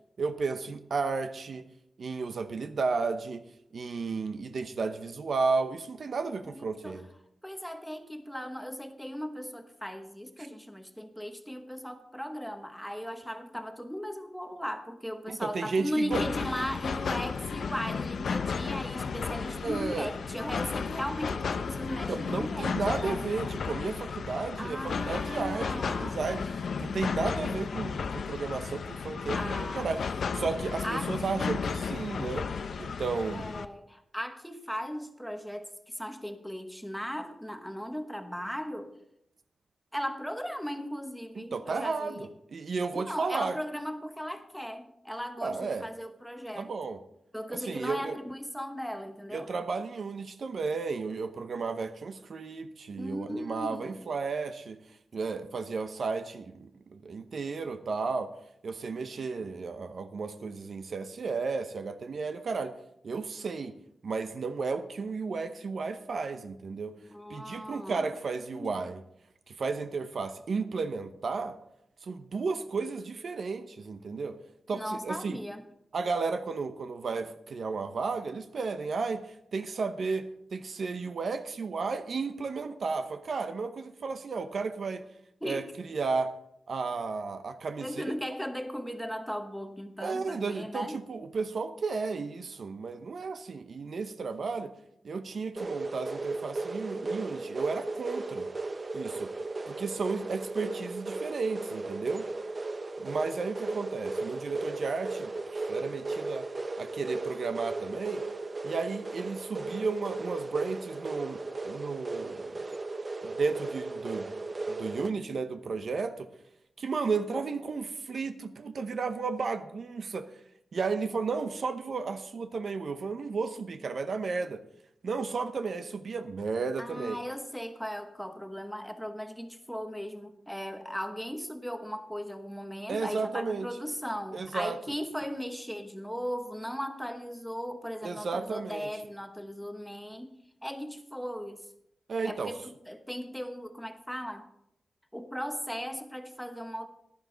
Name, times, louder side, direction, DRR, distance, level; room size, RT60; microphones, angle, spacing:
voice 1, 0.2-1.6 2.0-3.4 3.7-7.1 15.3-16.2 19.6-20.1 22.1-30.0 30.3-32.5 32.8-33.4 41.4-43.6 45.4-45.9 46.6-47.0 47.5-48.2 49.3-54.8 55.1-58.3 58.6-62.8 63.0-63.7 64.0-67.0 67.3-69.0 69.5-71.6 72.0-74.4 74.7-75.4 75.9-80.2 80.5-85.1 85.4-86.3 86.7-88.1 90.0-94.7 95.0-98.5 98.9-99.3 99.7-102.3 103.0-106.5 106.8-108.2 108.6-112.5 113.2-114.3 114.7-116.3 116.8-120.3 120.7-124.6 125.0-127.2 132.9-133.7 134.3-134.8 138.0-138.9 142.1-142.5, right 4 dB, 60° right, 9 dB, 0.8 m, -33 dB
voice 2, 6.6-7.0 7.4-23.2 24.6-26.2 29.3-29.9 30.8-31.1 31.4-31.5 33.3-38.9 39.9-42.3 42.9-46.7 47.3-49.5 53.0-54.0 59.1-59.3 67.1-68.1 68.5-68.8 74.7-75.6 85.4-85.6 87.8-91.0 126.8-140.4 140.6-141.6 142.2-144.5 145.1-146.9, equal, ahead, 7 dB, 1.1 m, -37 dB
sound 1, 16.1-33.7, left 5 dB, 70° left, 0.6 m, -34 dB
sound 2, 95.6-115.1, right 3 dB, 30° right, 0.7 m, -36 dB
15.0 x 11.5 x 3.9 m, 0.77 s
wide cardioid pair, 140°, 0 cm